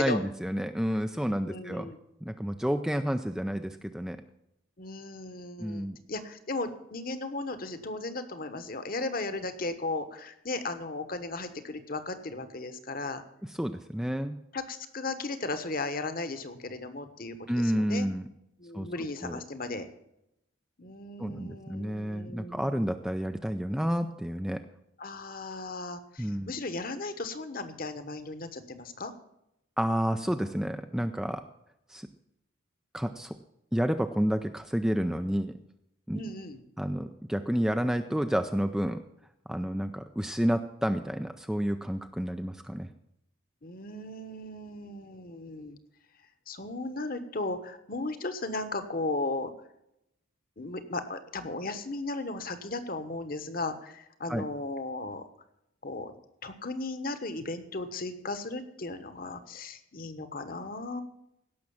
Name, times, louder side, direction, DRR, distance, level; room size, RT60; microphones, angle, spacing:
voice 1, 0.0-1.9 2.2-4.2 5.6-6.0 13.5-14.4 17.5-18.3 18.7-18.9 19.2-19.4 21.2-24.6 26.2-26.5 29.8-31.4 31.9-32.1 32.9-33.3 33.7-35.5 36.1-36.2 36.8-39.0 39.5-42.9 54.3-54.4, equal, 5° right, 7 dB, 0.4 m, -30 dB
voice 2, 1.5-2.0 4.8-13.2 14.5-18.1 18.6-19.9 20.8-22.8 25.0-29.1 36.1-36.6 43.6-45.8 46.5-49.5 50.6-55.3 55.8-56.1 56.4-61.0, left 2 dB, 45° left, 10 dB, 1.2 m, -36 dB
16.5 x 6.4 x 7.1 m, 0.82 s
head